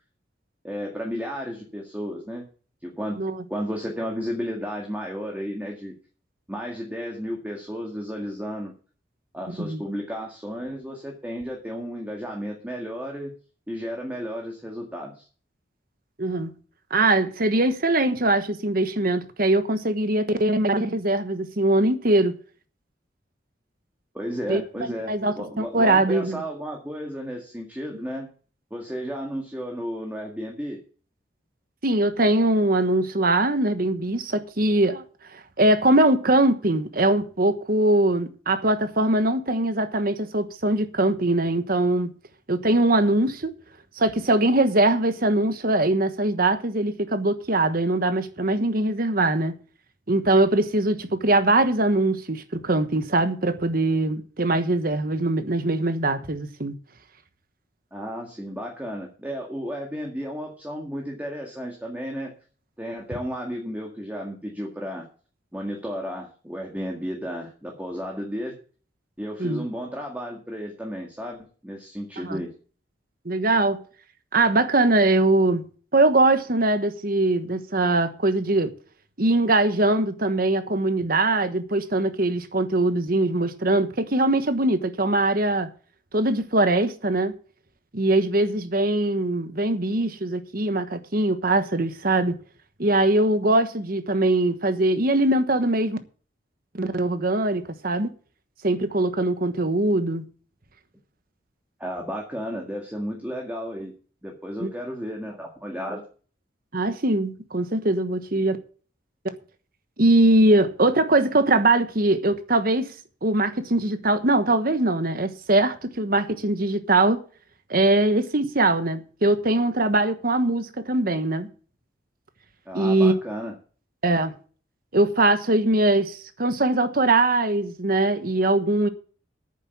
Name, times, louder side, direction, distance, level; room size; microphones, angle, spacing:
voice 1, 0.6-2.5 2.8-3.2 3.5-5.9 6.5-8.7 9.3-13.3 13.7-15.3 24.1-28.3 28.7-30.8 57.9-62.3 62.8-65.1 65.5-68.6 69.2-72.5 101.8-103.9 104.2-106.1 122.7-123.5, equal, 10° right, 2.0 m, -33 dB
voice 2, 16.2-16.5 16.9-22.4 24.5-24.6 25.1-26.4 31.8-35.0 35.3-42.1 42.5-43.5 44.0-49.6 50.1-56.7 69.4-69.7 72.2-72.4 73.2-73.8 74.3-75.7 75.9-78.7 79.2-85.7 86.1-87.3 87.9-92.4 92.8-96.0 96.7-98.1 98.6-100.3 104.6-104.7 106.7-108.6 110.0-112.9 113.2-117.2 117.7-121.5 122.7-123.1 124.0-124.4 124.9-128.9, right 2 dB, 50° right, 1.3 m, -22 dB
9.2 x 7.3 x 8.4 m
head